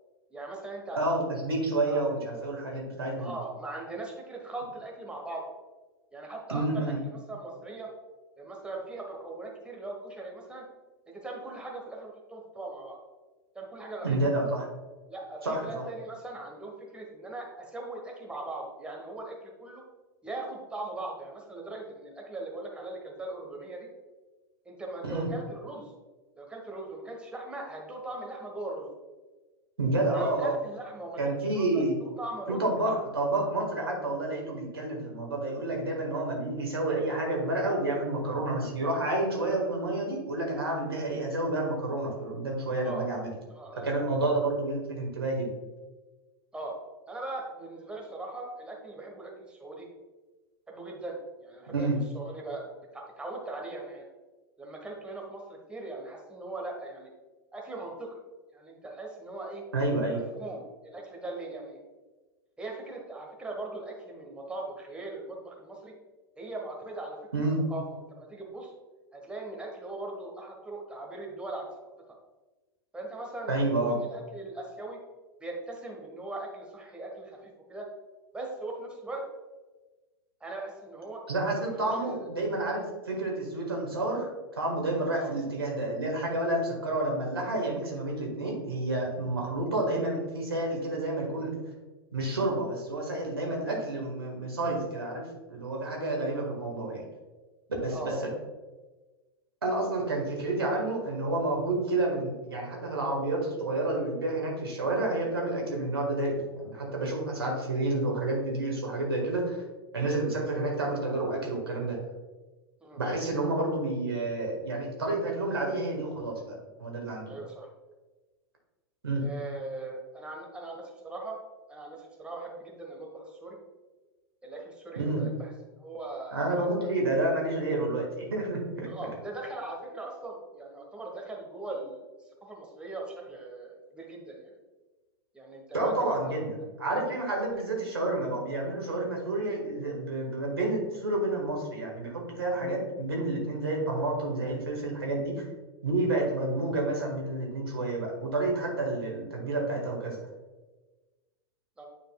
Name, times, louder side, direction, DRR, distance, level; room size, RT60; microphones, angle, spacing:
voice 1, 0.3-1.0 1.8-2.0 3.2-5.4 6.1-7.9 8.4-10.6 11.1-13.0 13.5-14.3 15.1-19.8 20.2-23.9 24.6-25.9 26.4-28.9 30.1-31.2 31.5-32.9 42.8-43.1 43.5-43.9 46.5-46.7 47.1-49.9 50.7-51.9 52.1-52.7 52.9-54.1 54.6-57.1 57.5-58.2 58.5-59.6 60.1-61.8 62.6-65.9 66.4-67.2 67.7-68.7 69.1-71.7 72.1-72.2 72.9-75.0 75.4-77.9 78.3-79.2 80.4-81.2 81.8-82.3 85.1-85.3 97.9-98.3 112.8-113.0 117.3-117.7 119.2-121.4 121.7-123.6 124.4-126.7 128.9-132.1 132.4-134.6 135.3-136.4 136.9-137.0 137.5-137.6 151.8-151.9, right 2 dB, 10° right, 0 dB, 1.2 m, -40 dB
voice 2, 1.0-3.3 6.5-7.0 14.0-14.7 15.4-15.8 25.0-25.3 29.8-30.5 31.2-31.9 32.5-43.3 43.7-45.5 51.7-52.0 59.7-60.2 67.3-67.6 73.5-74.0 81.3-84.3 84.6-91.5 92.1-97.0 97.8-98.1 99.6-109.6 109.9-112.0 113.0-117.3 119.0-119.2 124.9-125.2 126.3-128.9 135.7-145.4 145.8-150.2, right 2 dB, 80° right, -1 dB, 1.7 m, -29 dB
9.1 x 4.9 x 2.3 m, 1.2 s
figure-of-eight pair, 90°, 13 cm